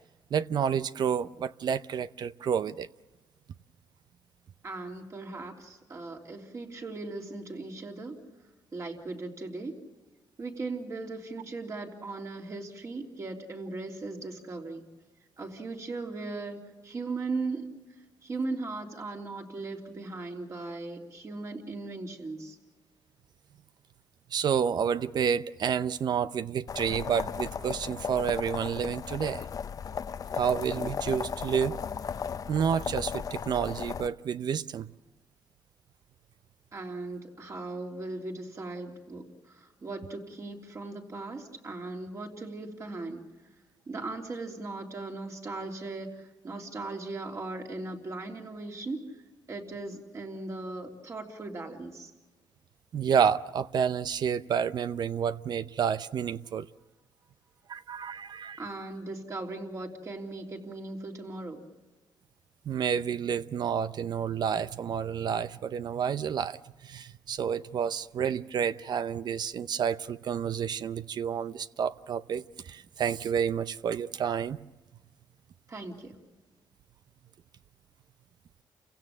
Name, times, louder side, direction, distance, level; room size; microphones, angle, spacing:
voice 1, 0.3-2.9 24.3-29.4 30.4-31.8 32.5-34.9 52.9-56.7 57.7-58.6 62.6-74.6, right 7 dB, 60° right, 0.6 m, -29 dB
voice 2, 4.6-8.2 8.7-9.8 10.4-14.8 15.4-16.6 16.8-17.7 18.2-22.6 36.7-43.2 43.9-49.0 49.5-52.1 58.6-61.6 75.7-76.1, right 3 dB, 40° right, 3.5 m, -38 dB
sound 1, 26.7-34.1, left 7 dB, 50° left, 0.7 m, -35 dB
29.5 x 16.5 x 7.5 m
cardioid pair, 95°, 8 cm